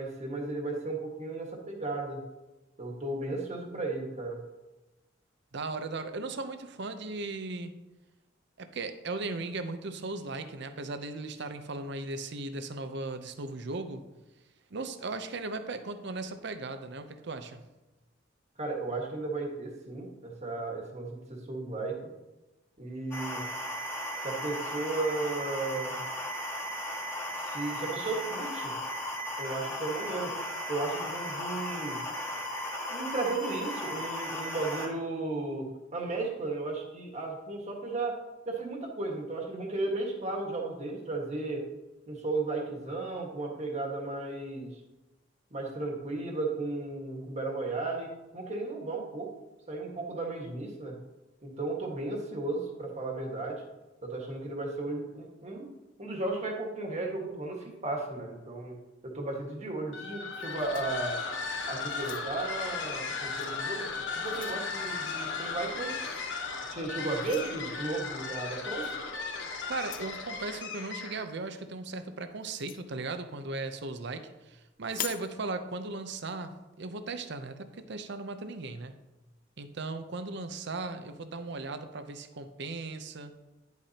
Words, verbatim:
ser, mas ele vai ser um pouquinho nessa pegada. Eu tô bem ansioso pra ele, cara. Da hora, da hora. Eu não sou muito fã de. É porque Elden Ring é muito Souls-like, né? Apesar deles estarem falando aí desse, dessa nova, desse novo jogo. Não, eu acho que ainda vai pe- continuar nessa pegada, né? O que é que tu acha? Cara, eu acho que ainda vai ter sim essa, esse lance de ser Souls-like. E se a pessoa. Se, se a pessoa curte, eu acho que é legal. Eu acho que vem de. Trazendo isso, um, um bagulho. A mescla, eu acho que a From Software já, já fez muita coisa. Então acho que eles vão querer mesclar os jogos deles, trazer um Souls-likezão, com uma pegada mais, mais tranquila, com o Battle Royale. Vão querer inovar um pouco, sair um pouco da mesmice, né? Então eu tô bem ansioso, pra falar a verdade. Eu tô achando que ele vai ser um, um, um dos jogos que vai concorrer ao ano assim fácil, né? Então eu tô bastante de olho. Se chegou a, a, a se interessar, se você gosta de de Lightning, você chegou a ver esse novo da Atom? Cara, eu confesso que eu não cheguei a ver, eu acho que eu tenho um certo preconceito, tá ligado? Quando é Souls-like. Mas, velho, vou te falar, quando lançar, eu vou testar, né? Até porque testar não mata ninguém, né? Então, quando lançar, eu vou dar uma olhada pra ver se compensa.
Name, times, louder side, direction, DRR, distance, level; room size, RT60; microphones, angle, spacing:
voice 1, 0.0-2.2 2.8-4.4 18.6-22.1 22.8-23.4 24.2-26.0 27.4-28.7 29.4-30.3 30.7-32.0 32.9-35.7 35.9-38.2 38.4-41.7 42.1-44.8 45.5-49.3 49.7-51.0 51.4-53.6 54.0-55.7 56.0-58.8 59.0-61.2 61.6-63.9 64.1-65.9 66.7-68.9, right 2 dB, 40° right, 0 dB, 1.6 m, -34 dB
voice 2, 5.5-7.8 8.6-14.0 14.7-17.6 69.7-76.5 76.8-78.9 79.6-83.3, right 3 dB, 65° right, 9 dB, 0.7 m, -37 dB
sound 1, 23.1-34.9, equal, 15° left, 1.9 m, -36 dB
sound 2, 59.9-71.3, left 4 dB, 75° left, 1.2 m, -36 dB
sound 3, 60.3-61.5 61.9-62.6 63.4-63.5 64.0-64.7 66.1-66.3 67.2-67.5 68.8-69.0 69.8-70.2 72.4-72.9 74.8-75.3, left 11 dB, 50° left, 0.5 m, -43 dB
10.5 x 8.2 x 2.9 m, 1.1 s
head